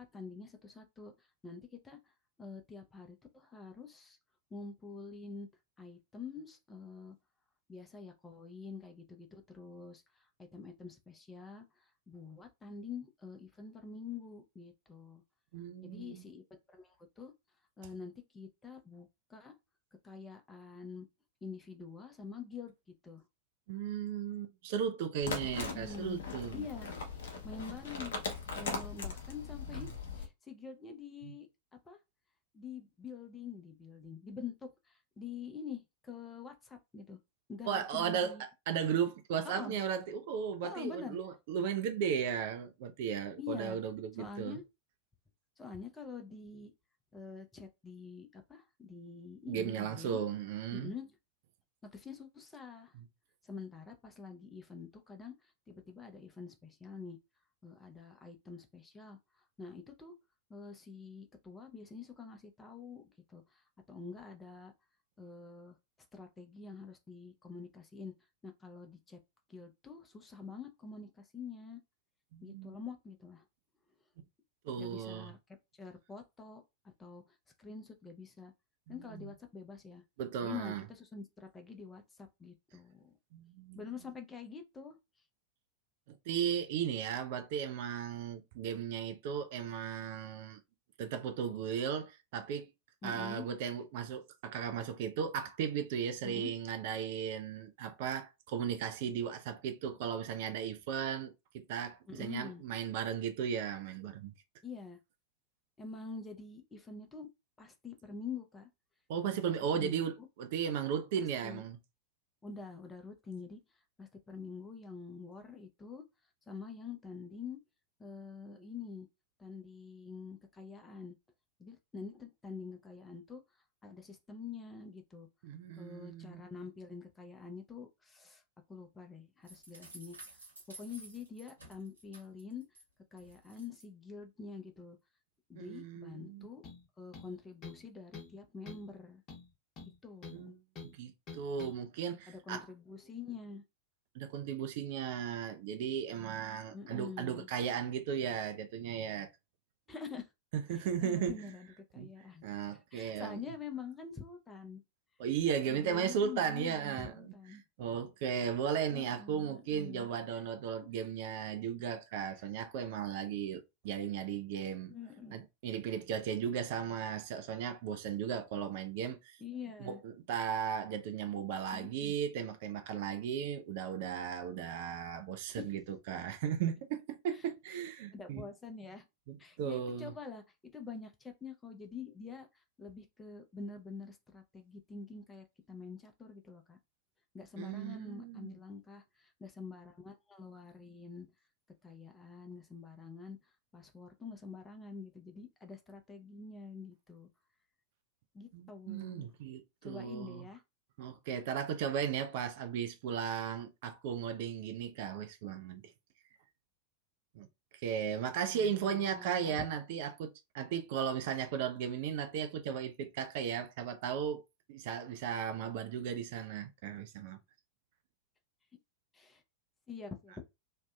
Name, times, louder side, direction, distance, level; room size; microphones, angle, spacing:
voice 1, 0.0-2.0 2.4-4.2 4.5-5.5 5.8-7.2 7.7-15.2 15.8-16.4 16.7-17.3 17.8-19.5 20.0-21.1 21.4-22.7 23.0-23.2 25.6-26.9 27.4-28.2 28.5-29.9 30.2-31.5 31.8-32.0 32.5-37.2 37.5-38.4 39.4-39.7 40.6-41.2 43.4-43.8 44.2-44.6 45.6-46.7 47.1-50.2 50.7-51.1 51.8-52.9 53.4-57.2 57.6-59.2 59.6-60.1 60.5-64.7 65.2-65.8 66.1-68.1 68.4-69.2 69.5-71.8 72.4-73.4 74.8-75.4 75.8-77.2 77.6-78.5 78.9-80.0 80.4-83.1 83.7-85.0 93.0-93.5 96.2-96.5 102.1-102.6 104.6-105.0 105.8-107.3 107.6-108.7 109.2-110.3 111.2-111.6 112.4-113.6 114.0-116.0 116.5-117.6 118.0-119.1 119.4-121.1 121.6-123.4 123.8-125.3 125.8-128.4 128.7-130.4 130.8-132.6 133.1-135.0 135.5-136.6 137.0-139.2 139.8-140.5 142.3-143.6 146.7-147.5 149.9-150.3 151.0-152.5 152.9-154.8 155.7-157.6 158.9-160.1 160.3-160.4 164.9-165.4 169.4-170.0 171.7-172.1 175.5-175.7 177.3-177.4 178.1-179.0 179.4-186.8 187.3-191.3 191.8-197.3 198.3-199.3 199.8-200.6 208.5-209.6 219.1-219.4 219.9-220.4, left 5 dB, 15° left, 0.6 m, -46 dB
voice 2, 15.5-16.2 23.7-26.6 29.7-29.8 31.2-31.3 37.7-38.4 38.7-44.6 49.5-50.9 52.9-53.1 72.3-72.8 74.6-75.3 78.9-79.3 80.2-80.8 83.3-83.8 86.3-90.6 91.0-92.7 93.0-104.3 109.1-111.8 125.4-126.4 135.5-136.5 140.3-140.6 140.8-142.6 144.1-149.3 150.5-151.5 152.0-152.1 152.4-153.4 155.2-157.3 157.8-165.0 165.3-169.4 169.8-178.5 179.3-180.1 187.6-188.6 198.5-200.4 201.0-205.9 207.3-207.5 207.7-214.4 214.7-217.4, right 8 dB, 50° right, 0.4 m, -36 dB
sound 1, 25.2-30.3, left 4 dB, 60° left, 0.7 m, -40 dB
sound 2, 129.4-132.8 133.2-133.8, right 2 dB, 80° right, 1.1 m, -53 dB
sound 3, 136.6-136.8 137.1-137.9 138.1-138.4 138.7-138.9 139.3-140.4 140.8-140.9 141.3-141.8, left 5 dB, 30° left, 0.9 m, -48 dB
2.6 x 2.2 x 2.3 m
figure-of-eight pair, 90°, 0 cm